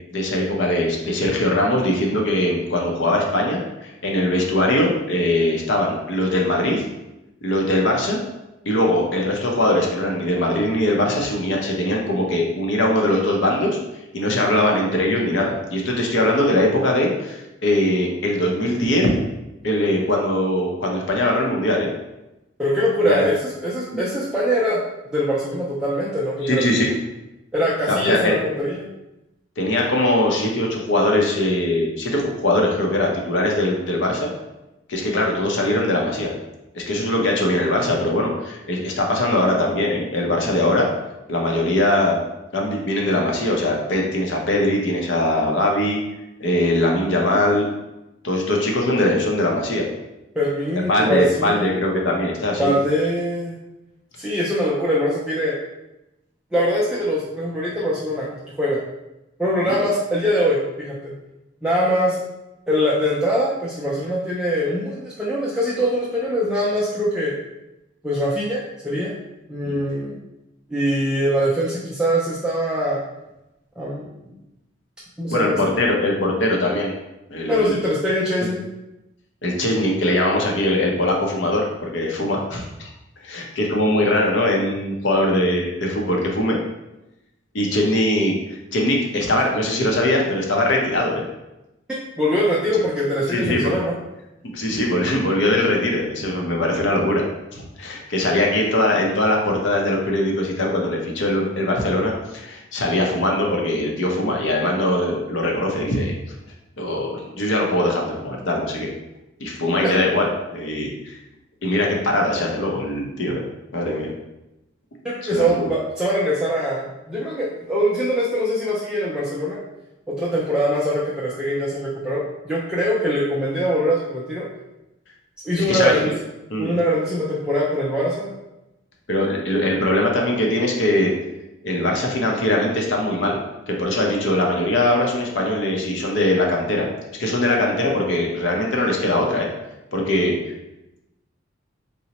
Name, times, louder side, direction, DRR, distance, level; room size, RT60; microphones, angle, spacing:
voice 1, 0.1-6.8 7.4-8.2 8.7-13.8 14.1-19.1 19.6-21.9 23.0-23.3 23.9-24.0 26.4-26.9 27.9-28.3 29.6-34.3 34.9-36.3 36.7-40.9 41.3-42.2 42.5-46.0 46.4-47.7 48.2-49.8 50.9-52.7 59.6-59.8 69.6-69.8 75.3-76.9 77.3-77.8 79.4-82.9 83.2-86.6 87.5-88.3 88.7-91.2 93.3-93.7 94.4-97.2 97.5-106.1 106.8-108.9 109.4-111.2 111.6-113.4 113.7-114.1 115.3-115.6 125.7-126.1 126.5-126.7 129.1-131.1 131.6-133.4 133.7-136.9 137.2-139.5 139.9-140.3, left 1 dB, 70° left, 0 dB, 0.6 m, -21 dB
voice 2, 22.6-24.8 25.1-26.6 27.5-28.9 50.4-51.8 52.6-53.5 54.2-55.6 56.5-58.3 58.6-58.8 59.4-61.1 61.6-62.2 62.7-67.3 68.0-69.1 69.5-70.2 70.7-73.0 73.8-74.3 75.2-75.6 77.5-78.6 92.2-93.9 115.0-119.6 120.1-124.5 125.4-126.1 126.6-128.3, equal, 5° right, -8 dB, 0.3 m, -22 dB
3.8 x 2.0 x 2.8 m, 0.94 s
head